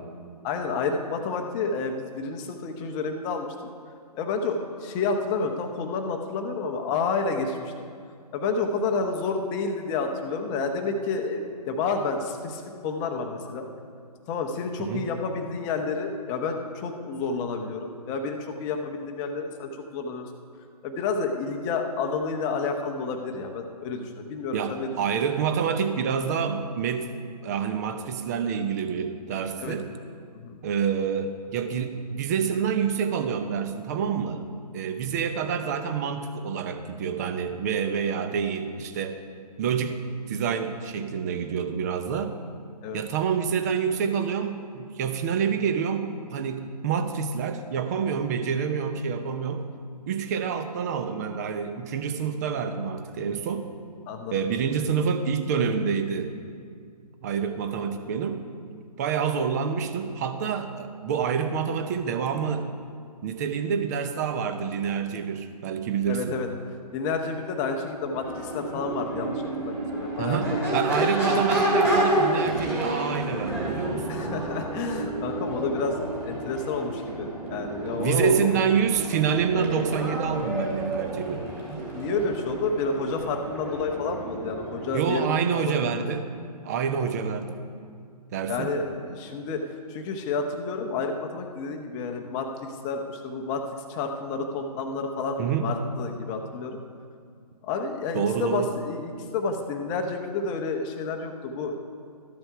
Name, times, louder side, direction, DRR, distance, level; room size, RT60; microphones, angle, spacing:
voice 1, 0.4-3.5 4.1-7.7 8.3-13.6 14.3-20.2 20.8-24.9 29.6-29.8 30.3-30.6 42.8-43.0 54.1-54.3 66.1-66.5 66.9-71.1 74.1-78.5 81.9-85.3 85.8-85.9 88.5-89.6 89.9-93.6 93.9-96.8 97.6-101.8, left 4 dB, 15° left, 4 dB, 0.8 m, -30 dB
voice 2, 24.5-27.1 27.4-29.9 30.6-34.4 34.7-39.2 39.6-40.0 40.3-42.3 42.9-49.6 50.1-53.7 54.3-56.3 57.2-58.4 59.0-62.7 63.2-66.4 70.2-74.2 77.6-81.5 84.9-86.3 86.6-87.6 88.3-88.7 95.4-95.7 98.1-98.7, right 7 dB, 25° right, 8 dB, 0.7 m, -27 dB
Crowd / Race car auto racing / Accelerating revving vroom, 68.0-85.1, right 1 dB, 10° right, 2.7 m, -30 dB
13.0 x 7.7 x 5.8 m, 2.2 s
figure-of-eight pair, 145°, 21 cm